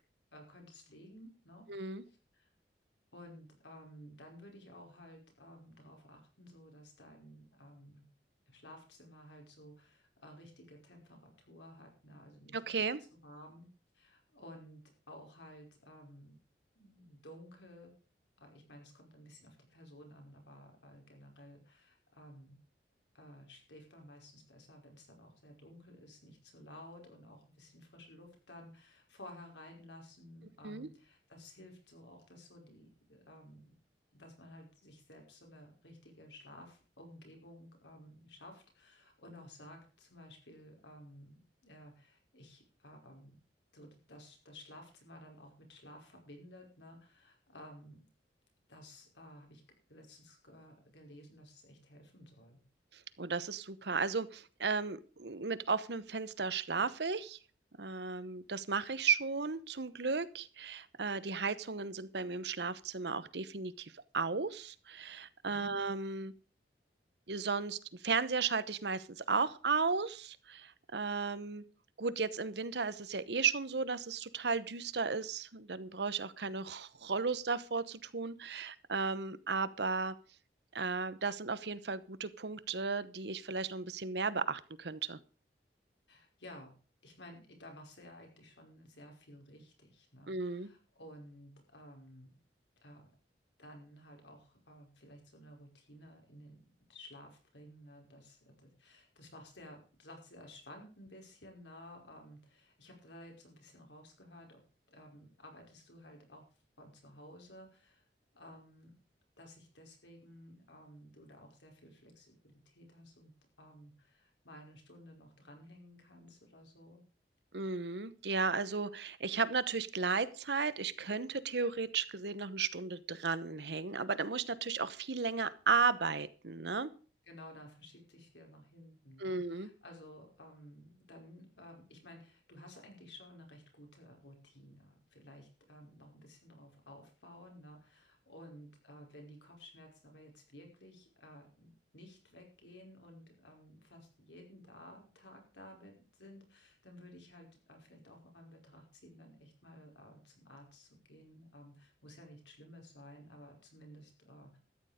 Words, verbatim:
Äh, könnte es liegen, ne? Mhm. Und, ähm, dann würde ich auch halt, ähm, drauf achten, so dass dein, ähm, Schlafzimmer halt so, äh, richtige Temperatur hat, ne, also nicht nicht Okay. zu warm und auch halt, ähm, dunkel. Äh, ich meine, es kommt ein bisschen auf die Person an, aber, äh, generell, ähm, äh, schläft man meistens besser, wenn's dann auch sehr dunkel ist, nicht zu laut und auch 'n bisschen frische Luft dann vorher reinlassen. Ähm, Mhm. das hilft so auch, dass so die ähm, dass man halt sich selbst so 'ne richtige Schlafumgebung, ähm, schafft und auch sagt zum Beispiel, ähm, äh, ich, äh, ähm so das das Schlafzimmer dann auch mit Schlaf verbindet, ne? Ähm, das, äh, habe ich g letztens ge gelesen, dass es echt helfen soll. Oh, das ist super. Also, ähm, mit offenem Fenster schlafe ich. Ähm, das mache ich schon zum Glück. Äh, die Heizungen sind bei mir im Schlafzimmer auch definitiv aus. Mhm. Ähm, sonst Fernseher schalte ich meistens auch aus. Ähm, gut, jetzt im Winter ist es ja eh schon so, dass es total düster ist. Dann brauche ich auch keine Rollos davor zu tun. Ähm, aber, äh, das sind auf jeden Fall gute Punkte, die ich vielleicht noch 'n bisschen mehr beachten könnte. Ja, ich meine, äh, da machst du ja eigentlich schon sehr viel richtig, ne? Mhm. Und, ähm, äh, dann halt auch, äh, vielleicht so 'ne Routine in den Schlaf bringen, ne? Das äh, d das machst du ja du sagst ja, es schwankt 'n bisschen, ne? Ähm, ich habe da jetzt so 'n bisschen rausgehört, ob ähm, arbeitest du halt auch von zu Hause, ähm, dass sich deswegen, ähm, du da auch sehr viel Flexibilität hast und, ähm, mal 'ne Stunde noch dranhängen kannst oder so? Mhm. Ja, also, ich habe natürlich Gleitzeit. Ich könnte theoretisch gesehen noch 'ne Stunde dranhängen, aber dann muss ich natürlich auch viel länger arbeiten, ne? Genau, da verschiebt sich wieder nach hinten, ne? Mhm. Also, ähm, dann ähm, ich meine, du hast eigentlich schon 'ne recht gute Routine. Vielleicht, ähm, noch 'n bisschen drauf aufbauen, ne? Und, äh, wenn die Kopfschmerzen aber jetzt wirklich, äh, nicht weggehen und, ähm, fast jeden da Tag da bi sind, dann würde ich halt, äh, vielleicht auch noch in Betracht ziehen, dann echt mal, äh, zum Arzt zu gehen. Ähm, muss ja nichts Schlimmes sein, aber zumindest, äh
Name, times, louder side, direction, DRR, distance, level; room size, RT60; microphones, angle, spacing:
voice 1, 0.3-1.7 2.1-2.5 3.1-8.1 8.5-12.8 13.1-13.7 13.9-16.4 16.8-17.9 18.4-22.6 23.1-33.7 34.1-41.4 41.6-43.4 43.7-48.1 48.7-49.6 49.9-52.6 65.5-65.8 86.1-86.7 87.0-92.3 92.8-93.1 93.6-96.6 96.9-104.6 104.9-106.5 106.8-108.0 108.3-108.9 109.4-113.3 113.6-117.0 127.3-154.6, left 1 dB, 90° left, 2 dB, 5.3 m, -55 dB
voice 2, 1.7-2.0 12.5-13.0 30.6-30.9 52.9-57.4 57.8-66.3 67.3-71.6 72.0-80.1 80.7-85.2 90.3-90.7 117.5-126.9 129.2-129.7, right 4 dB, 70° right, 15 dB, 1.0 m, -35 dB
13.5 x 10.0 x 5.2 m, 0.37 s
head